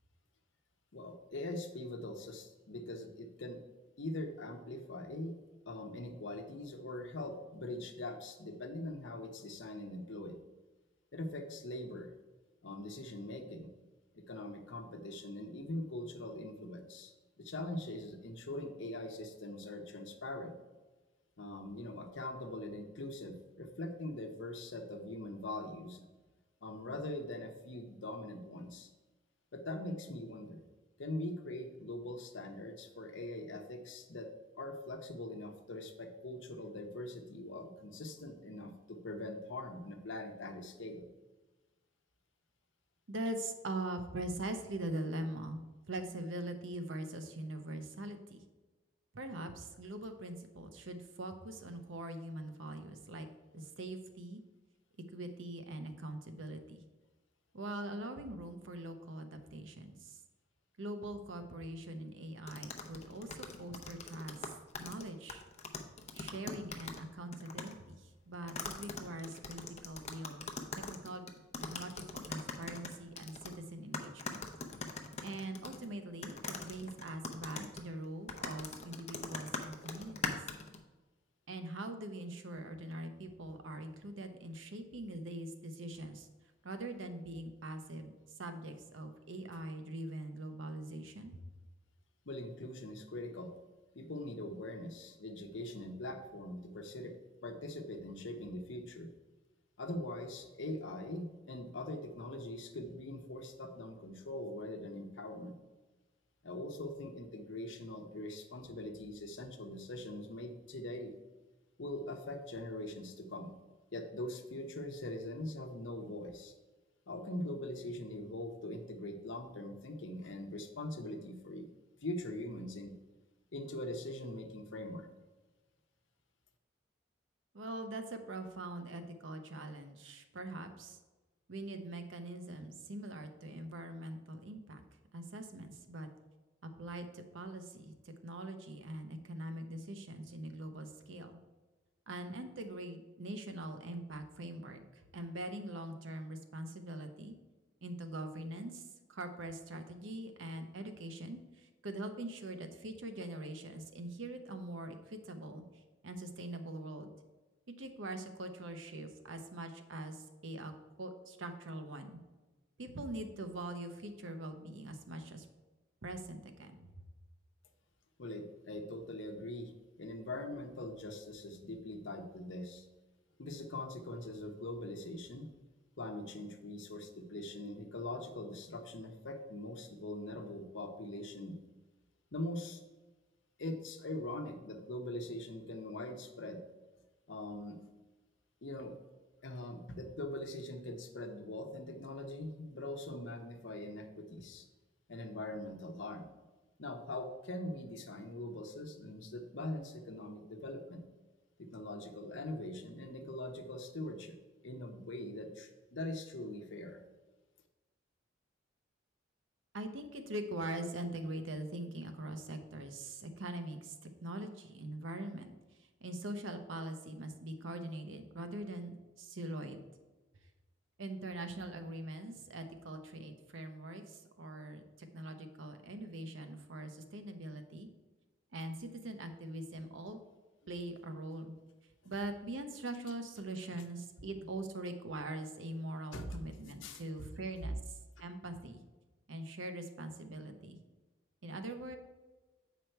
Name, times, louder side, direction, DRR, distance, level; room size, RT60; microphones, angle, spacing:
voice 1, 0.9-3.6 4.0-5.4 5.7-10.4 11.1-12.1 12.6-13.7 14.1-20.5 21.4-26.0 26.6-28.9 29.5-30.6 31.0-34.3 34.6-41.1 92.3-93.5 93.9-97.2 97.4-99.1 99.8-105.6 106.4-111.1 111.8-113.5 113.9-116.5 117.1-121.7 122.0-122.9 123.5-125.1 168.2-169.7 170.0-172.9 173.4-175.5 176.0-181.6 182.3-182.8 183.6-186.6 187.3-187.8 188.6-189.0 189.4-194.7 195.1-196.3 196.8-201.0 201.6-204.4 204.6-207.0 236.1-236.4 236.8-237.3 237.6-237.7, left 1 dB, 75° left, 6 dB, 0.8 m, -42 dB
voice 2, 43.1-48.4 49.1-53.3 53.5-54.4 55.1-56.8 57.5-60.2 60.8-65.4 65.7-65.8 66.1-70.5 70.7-71.3 71.7-74.5 74.9-80.4 81.5-86.3 86.6-88.1 88.4-91.4 127.5-131.0 131.5-134.8 135.1-136.1 136.6-141.4 142.1-147.3 147.8-157.1 157.7-160.7 161.0-162.2 162.8-165.5 166.0-166.9 209.7-215.5 215.8-219.8 221.0-227.9 228.5-230.2 230.7-231.6 232.0-238.8 239.3-240.8 241.4-242.0, right 1 dB, 85° right, 7 dB, 0.8 m, -43 dB
sound 1, 62.5-67.1 67.3-67.7 68.5-73.6 73.9-75.9 76.2-80.8, left 4 dB, 35° left, 0.6 m, -42 dB
7.9 x 5.0 x 4.4 m, 1.2 s
head